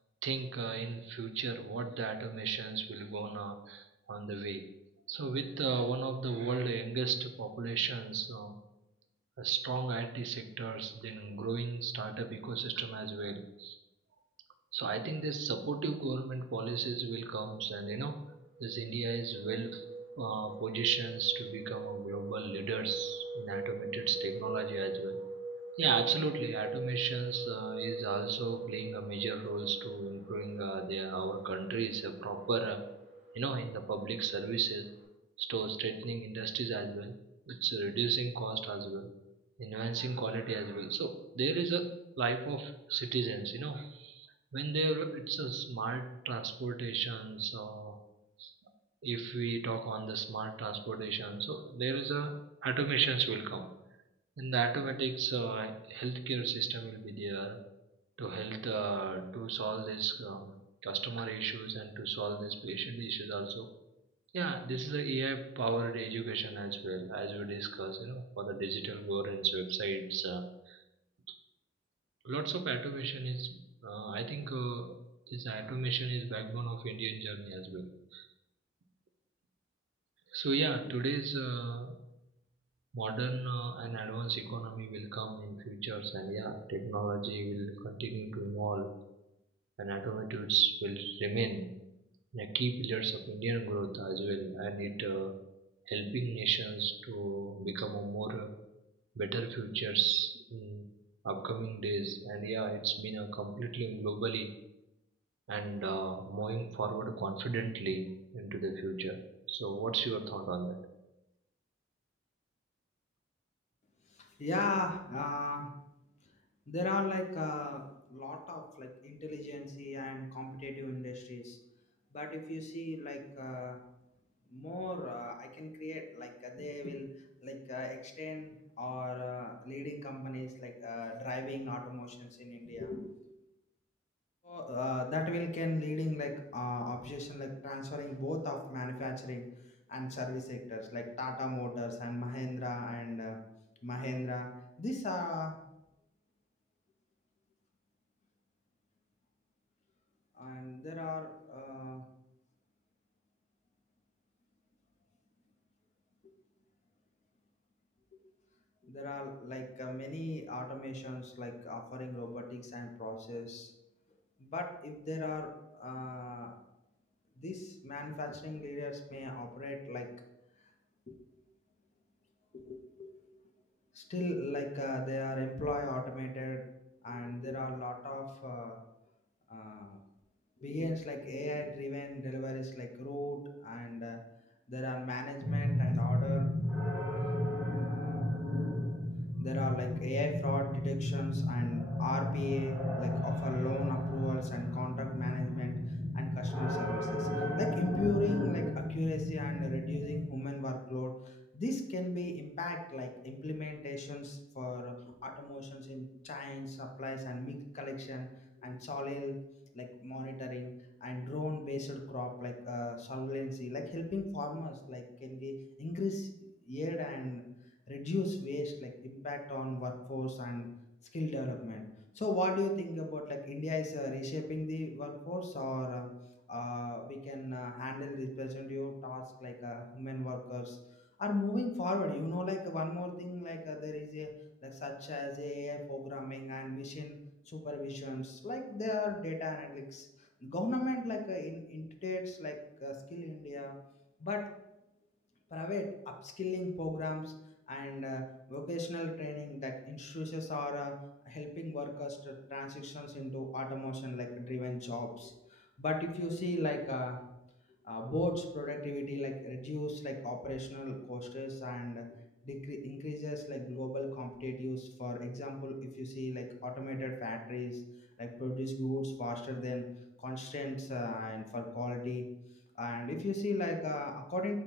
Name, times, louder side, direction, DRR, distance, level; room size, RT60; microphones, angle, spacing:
voice 1, 0.2-4.6 5.1-8.6 9.4-13.8 14.7-18.2 18.6-19.8 20.2-25.2 25.8-32.8 33.3-34.9 35.4-37.1 37.5-39.1 39.6-44.3 44.5-48.0 48.4-48.5 49.0-52.3 52.6-53.7 54.4-57.6 58.2-60.5 60.8-63.7 64.3-70.8 71.3-71.4 72.2-75.0 75.3-77.8 78.1-78.3 80.3-81.9 82.9-88.9 89.8-91.7 92.3-95.3 95.9-98.5 99.2-100.9 101.2-104.5 105.5-109.2 109.5-110.8, right 5 dB, 80° right, 8 dB, 0.4 m, -35 dB
sound 1, 17.3-35.0, right 3 dB, 35° right, 0.9 m, -43 dB
voice 2, 114.2-115.7 116.7-117.8 118.1-121.6 122.1-123.8 124.5-127.1 127.4-133.2 134.4-139.4 139.9-143.4 143.8-144.5 144.8-145.6 150.4-152.0 158.1-158.2 158.8-163.7 164.4-166.6 167.4-170.1 171.1-171.2 172.5-173.4 173.9-176.6 177.0-178.8 179.5-180.0 180.6-184.2 184.7-186.7 187.7-188.4 189.4-197.3 197.6-208.3 208.6-209.3 209.7-210.7 211.0-216.3 216.6-217.4 217.9-220.7 221.1-221.9 222.1-226.1 226.5-230.8 231.2-234.3 234.6-237.2 237.5-243.8 244.2-244.4 245.5-245.9 246.2-247.3 247.7-248.2 248.5-250.9 251.2-257.2 257.8-262.1 262.4-267.8 268.2-269.9 270.2-272.2 272.7-274.6, left 2 dB, 40° left, 4 dB, 0.5 m, -38 dB
sound 2, 185.4-200.2, left 1 dB, 10° right, 0.9 m, -34 dB
5.3 x 2.2 x 4.3 m, 0.89 s
head